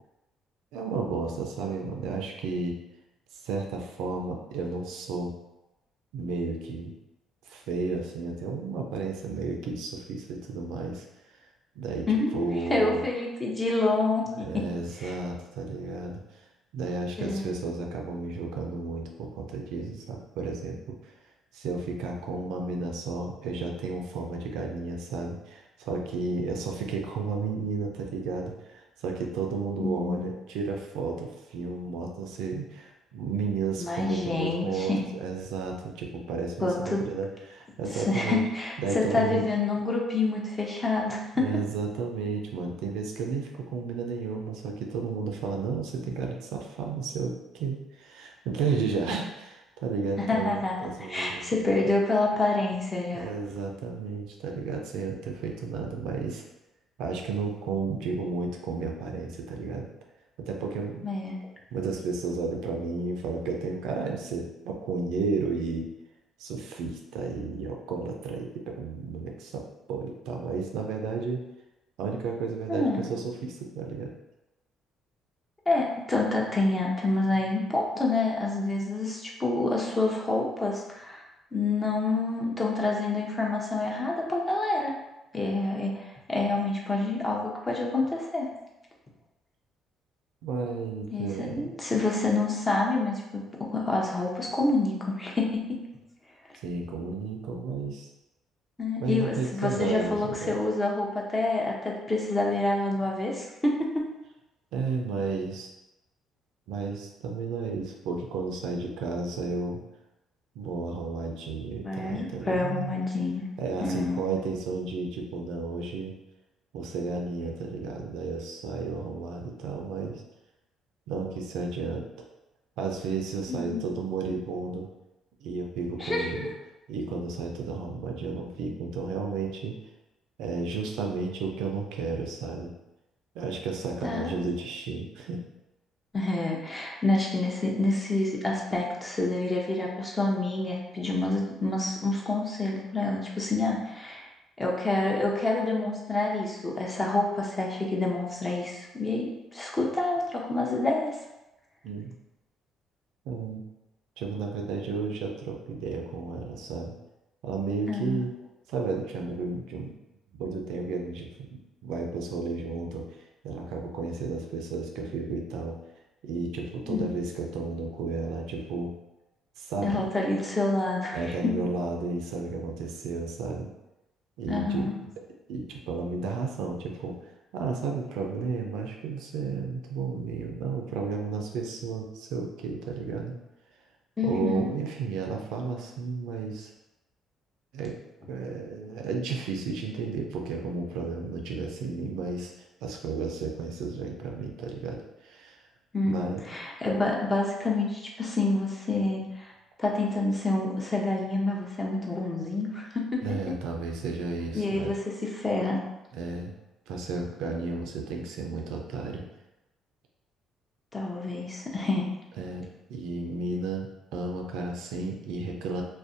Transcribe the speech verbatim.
É uma bosta, sabe, mano? Eu acho que, de certa forma, eu não sou meio que feio, assim. Eu tenho uma aparência meio que de surfista e tudo mais. Daí, É o tipo. Felipe Dilon. É, exato, tá ligado? Daí acho que as Sim. pessoas acabam me julgando muito por conta disso, sabe? Por exemplo, se eu ficar com uma mina só, eu já tenho forma de galinha, sabe? Só que eu só fiquei com uma menina, tá ligado? Só que todo mundo olha, Hum. tira foto, filma, mostra-se meninas Mas, comendo umas com outras. gente, Exato, tipo, parece uma pô, tu, celebridade. Exatamente. Daí você tá todo mundo. vivendo num grupinho muito fechado. Exatamente, mano. Tem vezes que eu nem fico com mina nenhuma, só que todo mundo fala, não, você tem cara de safado, não sei o quê. Eu perdi já, tá ligado? Então, mais ou menos. Se perdeu pela aparência já. Exatamente, tá ligado? Sem eu ter feito nada, mas acho que eu não condigo muito com minha aparência, tá ligado? Até porque É. muitas pessoas olham pra mim e falam que eu tenho cara de ser maconheiro e surfista e alcoólatra e um moleque só porra e tal. Mas na verdade, a única coisa verdade é que eu sou surfista, tá ligado? É, então tá, tem, temos aí um ponto, né? Às vezes, tipo, as suas roupas não estão trazendo a informação errada pra galera. É, é, é realmente pode, algo que pode acontecer. Mas, E é, se, se você não sabe, mas tipo, as roupas comunicam. sim, comunicam, mas, Né? mas E não tem que você ser você já falou que você vários. usa a roupa até, até precisar virar ela do avesso? É, mas, mas também não é isso, porque quando saio de casa eu vou arrumadinho e tal, tá Vai, vai ligado? arrumadinho. É assim, com a intenção de, tipo, não, hoje vou ser galinha, tá ligado? Daí eu saio arrumado e tal, mas não que se adianta. Às vezes eu saio Hum. todo moribundo e eu fico comigo. E quando eu saio todo arrumadinho eu não fico. Então realmente é justamente o que eu não quero, sabe? Eu acho que é sacanagem do Tá. destino. É, né, acho que nesse, nesse aspecto você deveria virar pra sua amiga, pedir umas, umas- uns conselhos pra ela. Tipo assim, ah, eu quero, eu quero demonstrar isso. Essa roupa você acha que demonstra isso? E aí, escuta ela, troca umas ideias. Hum. Hum. Tipo, na verdade eu já troco ideia com ela, sabe? Ela meio Ah, que, sabe, ela tinha amigo de um muito tempo que a gente vai pros rolês junto, ela acaba conhecendo as pessoas que eu fico e tal. E, tipo, toda hum. vez que eu tô andando com ela, tipo, Ela sabe, tá ali do seu lado. ela tá do meu lado e sabe o que aconteceu, sabe? E, Aham. tipo, e, tipo, ela me dá razão, tipo, ah, sabe o problema? Acho que você é muito bonzinho. Não, o problema é nas pessoas, não sei o que, tá ligado? Ou, Uhum. enfim, ela fala assim, mas é, é, é difícil de entender, porque é como o problema não tivesse em mim, mas as consequências vêm pra mim, tá ligado? Hum. Mas, É ba- basicamente tipo assim, você tá tentando ser, um, ser galinha, mas você é muito bonzinho. é, talvez seja E isso, aí né? você se ferra. É, pra ser galinha você tem que ser muito otário. Talvez. É, e mina ama cara sem e reclama.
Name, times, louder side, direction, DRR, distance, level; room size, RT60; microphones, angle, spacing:
voice 1, 0.7-2.8 3.3-5.3 6.1-6.9 7.5-11.1 11.8-13.0 14.3-16.2 16.7-20.8 21.0-21.1 21.5-38.4 38.8-39.4 41.4-51.8 53.1-56.4 57.0-59.9 60.4-61.1 61.7-65.9 66.4-69.6 69.9-71.4 72.0-74.1 90.4-91.7 96.6-98.1 99.0-100.5 104.7-105.7 106.7-109.8 110.6-112.9 113.6-116.1 116.7-120.2 121.1-122.3 122.8-124.9 125.4-126.5 126.9-129.8 130.4-132.7 133.3-135.4 151.8-152.2 153.3-153.7 154.2-156.9 157.4-158.3 158.7-159.9 160.3-163.1 163.4-165.8 166.2-168.9 169.6-170.1 171.1-173.7 174.4-174.9 175.5-183.4 184.2-186.7 187.7-187.9 188.3-192.5 192.8-195.6 196.0-196.6 203.2-204.9 206.1-206.5 206.9-209.2 212.4-215.8, right 4 dB, 80° right, 1 dB, 0.3 m, -33 dB
voice 2, 12.1-14.4 15.0-15.1 17.2-17.4 29.8-30.2 33.8-35.0 36.6-37.0 37.8-41.5 50.2-53.3 61.0-61.4 72.7-73.0 75.7-81.2 81.5-84.9 85.3-88.5 91.1-95.8 98.8-104.0 111.8-113.4 113.8-114.2 123.5-123.8 126.0-126.5 134.0-134.3 136.1-144.3 144.6-151.1 157.9-158.2 166.8-167.1 169.8-171.2 174.5-174.9 184.2-184.7 195.9-196.2 196.5-199.5 199.8-203.2 204.5-205.0 205.2-205.8 210.9-212.1, left 2 dB, 25° left, -2 dB, 0.7 m, -28 dB
2.5 x 2.1 x 2.5 m, 0.97 s
supercardioid pair, 60°, 0 cm